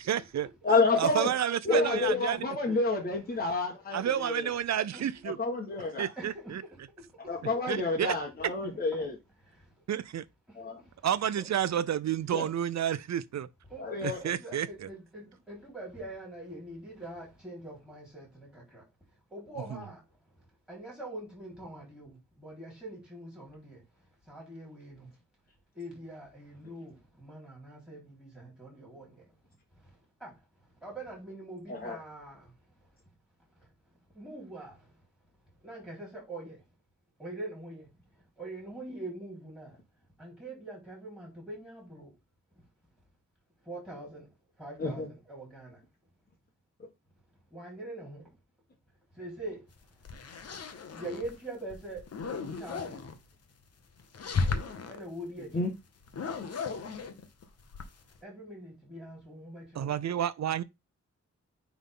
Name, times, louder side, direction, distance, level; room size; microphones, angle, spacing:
voice 1, 0.0-0.5 1.0-2.8 3.9-5.4 6.0-6.6 7.7-8.1 9.9-10.2 11.0-13.5 14.0-14.9 19.7-19.8 59.8-60.6, right 10 dB, 65° right, 0.5 m, -30 dB
voice 2, 0.6-1.3 1.6-4.5 5.3-6.1 7.3-9.2 10.5-10.8 12.3-12.4 13.8-14.2 31.7-32.0 44.8-45.1 55.5-55.7, left 3 dB, 30° left, 1.5 m, -29 dB
voice 3, 2.4-3.5 4.9-5.2 6.2-7.3 8.9-9.1 9.4-9.8 10.5-11.1 11.4-11.8 13.7-18.8 19.3-25.1 25.7-29.4 29.7-32.9 33.5-33.7 34.1-35.0 35.5-36.6 37.2-39.8 40.2-42.1 43.6-44.3 44.6-45.8 47.3-48.3 49.1-52.1 52.4-53.0 54.9-55.7 58.2-59.9, right 1 dB, 5° right, 4.2 m, -44 dB
sound 1, 49.8-51.3 51.7-53.1 54.0-55.0 56.0-58.2, left 4 dB, 55° left, 1.0 m, -35 dB
9.5 x 3.6 x 3.7 m
wide cardioid pair, 170°, 29 cm